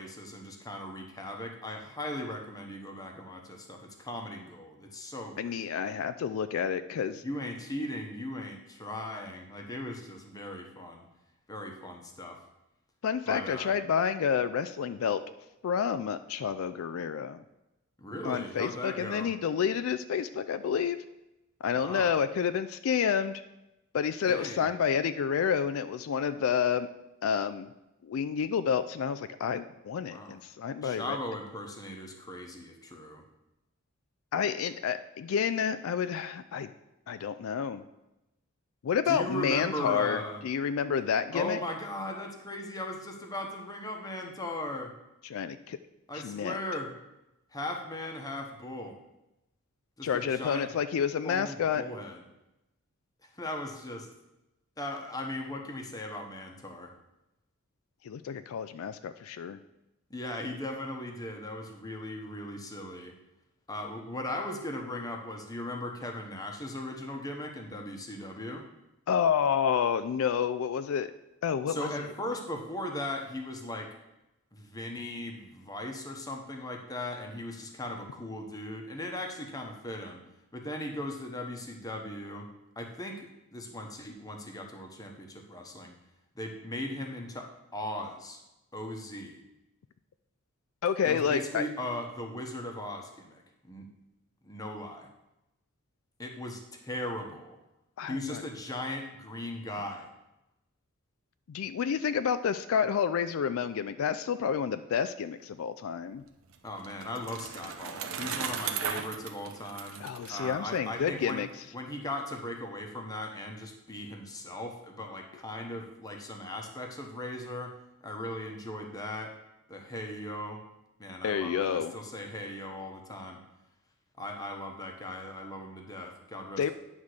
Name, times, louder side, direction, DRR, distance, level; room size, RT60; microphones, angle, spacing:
voice 1, 0.0-5.7 7.2-11.0 11.5-12.4 13.3-13.7 18.0-19.3 21.7-22.2 24.2-24.6 30.1-30.4 30.8-33.2 39.1-40.4 41.3-44.9 46.1-46.9 47.5-49.0 50.0-50.7 51.2-52.2 53.3-54.1 54.8-56.9 60.1-63.1 63.7-68.6 71.7-73.9 74.5-80.2 80.5-82.5 82.8-85.9 86.3-88.4 88.7-89.4 91.0-93.9 94.4-95.1 96.2-97.6 98.1-100.1 106.6-110.0 110.3-111.5 111.7-117.7 118.0-119.4 119.7-120.6 121.0-123.4 124.2-126.7, left 1 dB, 15° left, 3 dB, 1.0 m, -38 dB
voice 2, 5.4-7.2 13.0-15.2 15.6-17.4 18.2-21.0 21.6-23.4 23.9-26.9 27.2-27.7 28.0-31.2 34.3-36.7 37.1-37.8 38.8-41.6 45.2-45.8 46.1-46.5 50.0-51.8 58.0-59.6 69.1-71.1 71.4-71.9 90.8-91.6 98.0-98.4 101.5-106.2 110.0-111.5 121.2-121.9 126.6-126.7, left 7 dB, 70° left, 12 dB, 0.3 m, -29 dB
Bicycle, 106.2-111.3, right 7 dB, 70° right, 0.7 m, -37 dB
9.4 x 3.6 x 6.4 m, 0.92 s
head